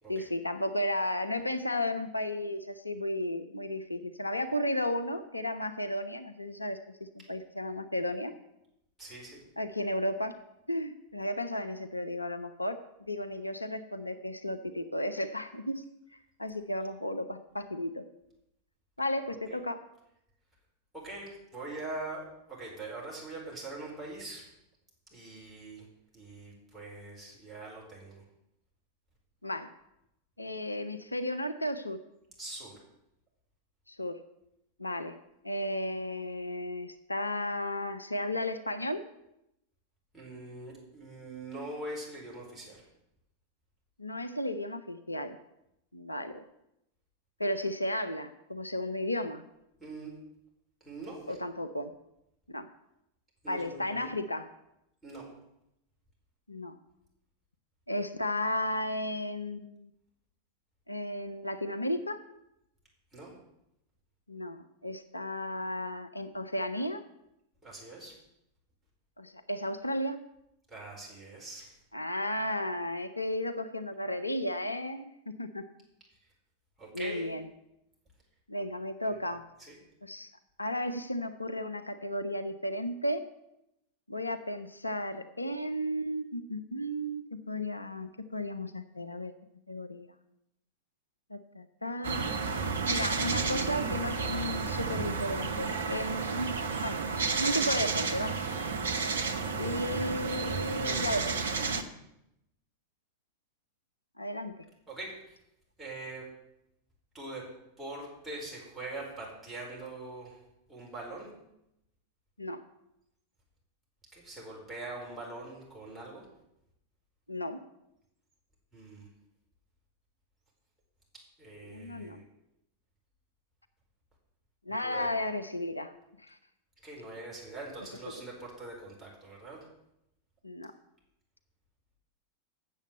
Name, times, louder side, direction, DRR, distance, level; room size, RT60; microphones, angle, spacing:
voice 1, 0.1-6.8 7.1-8.3 9.6-10.4 10.7-15.8 16.4-18.1 19.0-19.8 29.4-29.7 30.4-32.0 33.9-34.2 34.8-35.2 35.4-39.0 44.0-45.4 45.9-46.4 47.4-49.4 51.3-51.9 52.5-52.7 53.5-54.5 56.5-56.8 57.9-59.9 60.9-62.2 64.3-67.0 69.2-70.2 71.9-75.6 76.9-77.5 78.5-79.5 80.0-80.3 80.6-83.3 84.1-89.3 89.7-90.1 91.3-92.4 92.9-97.0 97.4-98.4 99.6-101.4 104.2-104.7 112.4-112.6 117.3-117.6 121.7-122.2 124.7-125.9 126.2-126.4 130.4-130.7, left 1 dB, 85° left, 10 dB, 0.6 m, -34 dB
voice 2, 9.0-9.4 19.5-19.6 20.9-24.5 25.1-25.9 26.1-28.2 32.4-32.7 40.1-42.9 49.8-50.1 50.8-51.4 53.4-54.1 55.0-55.3 63.1-63.3 67.6-68.2 70.7-71.8 76.8-77.3 79.1-79.2 79.6-79.8 104.9-105.4 105.8-106.3 107.1-110.4 110.7-111.3 114.1-116.3 118.7-119.1 121.4-122.2 124.7-125.1 126.8-129.7, right 2 dB, 5° right, -6 dB, 4.8 m, -43 dB
sound 1, 92.0-101.8, right 4 dB, 65° right, 0.9 m, -31 dB
8.2 x 7.0 x 8.0 m, 0.84 s
figure-of-eight pair, 90°, 0 cm